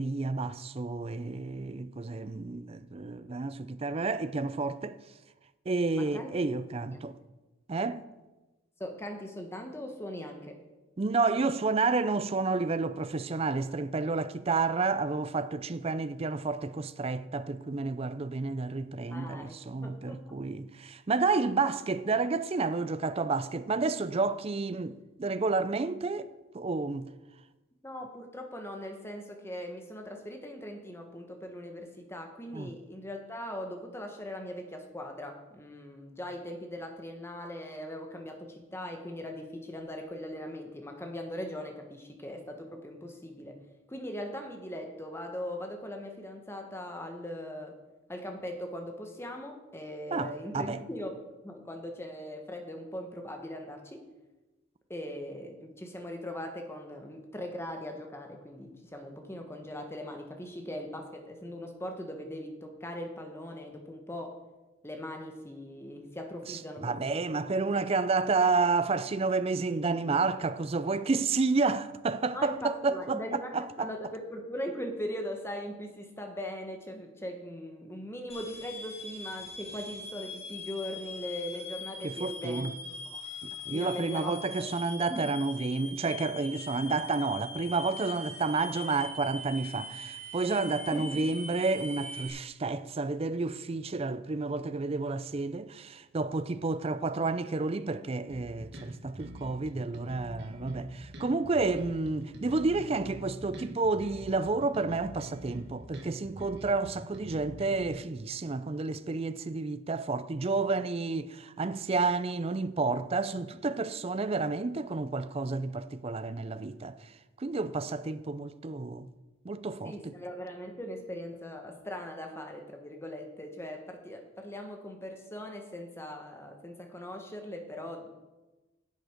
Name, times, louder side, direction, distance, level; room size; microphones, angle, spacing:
voice 1, 0.0-5.0 5.7-7.2 7.7-8.1 11.0-27.1 32.5-32.7 50.1-50.8 66.5-73.9 82.0-82.7 83.4-117.1 117.4-119.1 119.4-120.1, right 3 dB, 30° right, 0.4 m, -30 dB
voice 2, 5.9-6.3 8.8-10.6 19.1-20.4 27.8-43.6 43.9-47.7 48.1-51.2 51.4-54.0 54.9-64.4 64.8-67.4 72.3-72.5 72.9-82.7 83.1-83.2 83.7-84.7 85.1-85.3 90.9-91.0 119.8-128.1, left 1 dB, 10° left, 1.2 m, -40 dB
sound 1, 78.3-92.3, left 2 dB, 30° left, 1.8 m, -42 dB
sound 2, 98.3-107.9, equal, 55° right, 1.8 m, -45 dB
10.5 x 7.8 x 5.1 m
head